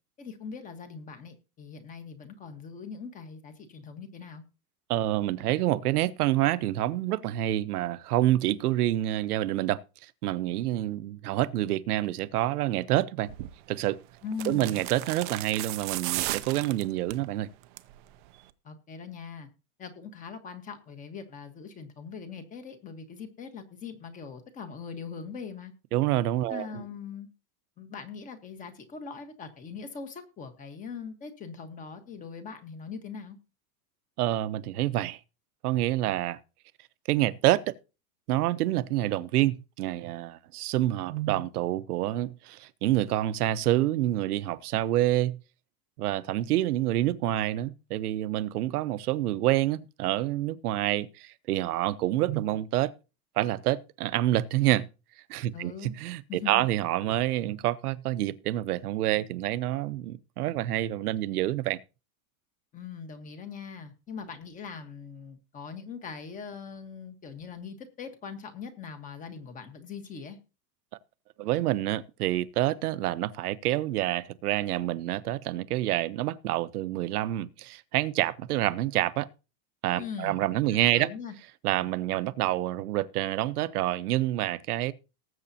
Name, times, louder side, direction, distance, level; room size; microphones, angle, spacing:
voice 1, 0.2-4.4 14.2-14.8 18.6-19.5 19.8-25.7 26.5-27.3 27.8-33.4 55.5-55.9 56.3-56.7 62.7-70.4 80.0-81.3 81.8-81.9, left 5 dB, 15° left, 1.3 m, -41 dB
voice 2, 4.9-13.3 13.7-14.0 14.5-17.5 25.9-26.8 34.2-35.2 35.6-36.4 37.1-37.7 38.3-45.4 46.0-52.9 53.4-54.9 55.3-61.8 71.4-79.3 79.8-81.1 81.6-84.9, right 15 dB, 80° right, 0.9 m, -27 dB
sound 1, 13.3-13.5 14.3-17.2 17.6-18.0 18.2-18.3, right 18 dB, 35° right, 0.5 m, -35 dB
19.0 x 8.1 x 2.8 m
supercardioid pair, 165°, 45 cm